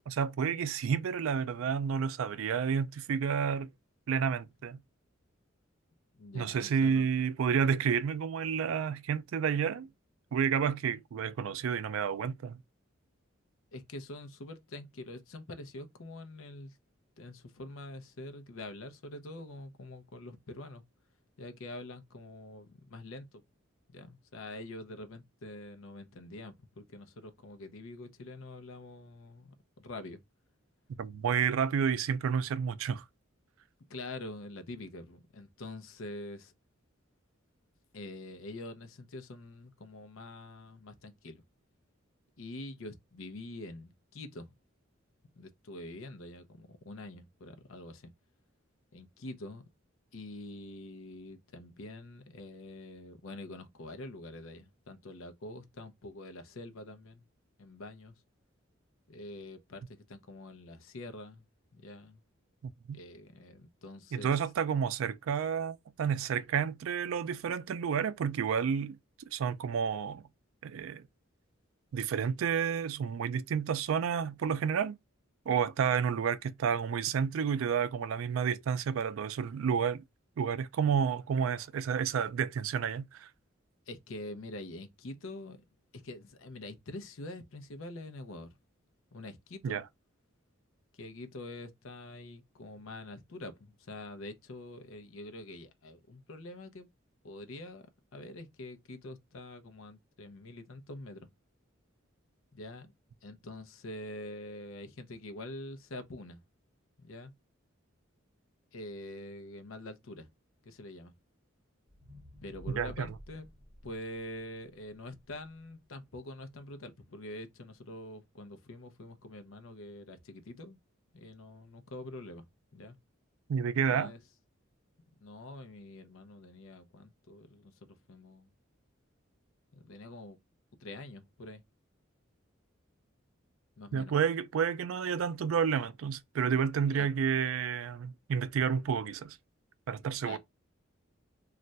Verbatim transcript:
O sea, puede que sí, pero la verdad no lo sabría identificar plenamente. No Ya, sé o sea, no. si podrías describirme cómo es la gente de allá, porque capaz que lo he conocido y no me he dado cuenta. Es que son súper tranquilos, son parecidos como en el, en su forma de ser, de hablar, sobre todo como, como con los peruanos, ya que hablan como más lento, ya. O sea, ellos de repente no me entendían, porque nosotros como que típicos chilenos hablamos rápido. Muy rápido y sin pronunciar mucho. Claro, es la típica, po. Entonces, eh, ellos en ese sentido son como más, más tranquilos. Y yo viví en Quito, estuve viviendo ya como un año, por al- algo así, en Quito. Y también, eh, bueno, y conozco varios lugares de allá, tanto en la costa, un poco de la selva también, en Baños, eh, partes que están como en la sierra, ya. Eh, Y todo eso entonces, está como cerca, tan cerca entre los diferentes lugares, porque igual son como eh, diferentes, son muy distintas zonas por lo general. O está en un lugar que está como muy céntrico y te da como la misma distancia para todos esos lugar- lugares. ¿Cómo, cómo es esa, esa distinción allá? es que, mira, y en Quito, es que, eh, mira, hay tres ciudades principales en Ecuador. Una es Quito, Ya. que Quito está ahí como más en altura, po. O sea, de hecho, eh, yo creo que ya, eh, un problema que podría haber es que Quito está como a tres mil y tantos metros, ¿ya? Entonces, hay gente que igual se apuna, ¿ya? Eh, más de altura, ¿qué se le llama? Pero por Ya otra entiendo. parte, pues eh, no es tan, tampoco no es tan brutal, pues porque de hecho nosotros cuando fuimos, fuimos con mi hermano que era chiquitito y no, nunca hubo problema, ¿ya? ¿Y de qué No edad? es, no, mi hermano tenía cuánto, nosotros fuimos, tenía como tres años por ahí, más o Ya, menos. puede, que- puede que no haya tanto problema entonces, pero igual tendría Claro, que investigar un poco quizás, para estar claro. seguro.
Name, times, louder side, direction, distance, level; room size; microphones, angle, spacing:
voice 1, 0.1-3.7 4.1-4.8 6.3-9.9 10.3-12.6 31.0-33.0 62.9-63.0 64.1-69.0 69.3-70.2 70.6-71.0 71.9-75.0 75.5-80.0 80.4-83.3 89.6-89.8 112.8-113.1 123.5-124.1 133.9-139.4 139.9-140.4, right 7 dB, 80° right, 0.3 m, -30 dB
voice 2, 6.1-7.1 13.7-16.8 17.2-20.8 21.4-23.4 23.9-30.2 33.9-36.5 37.9-41.4 42.4-44.5 45.3-48.1 48.9-49.7 50.1-57.2 57.6-58.1 59.1-61.4 61.7-62.2 62.9-64.3 83.9-85.6 85.9-88.5 89.1-89.8 90.9-96.9 97.2-97.9 98.1-101.3 102.5-102.9 103.2-106.4 107.0-107.3 108.7-110.3 110.6-111.1 112.4-113.5 113.8-120.8 121.1-122.5 122.7-123.0 123.9-124.2 125.2-128.5 129.7-130.4 130.8-131.6 133.8-134.1 136.9-137.2 140.2-140.4, left 2 dB, 75° left, 0.6 m, -45 dB
sound 1, 111.9-116.1 116.6-116.7, equal, 20° right, 1.1 m, -53 dB
2.4 x 2.2 x 3.9 m
head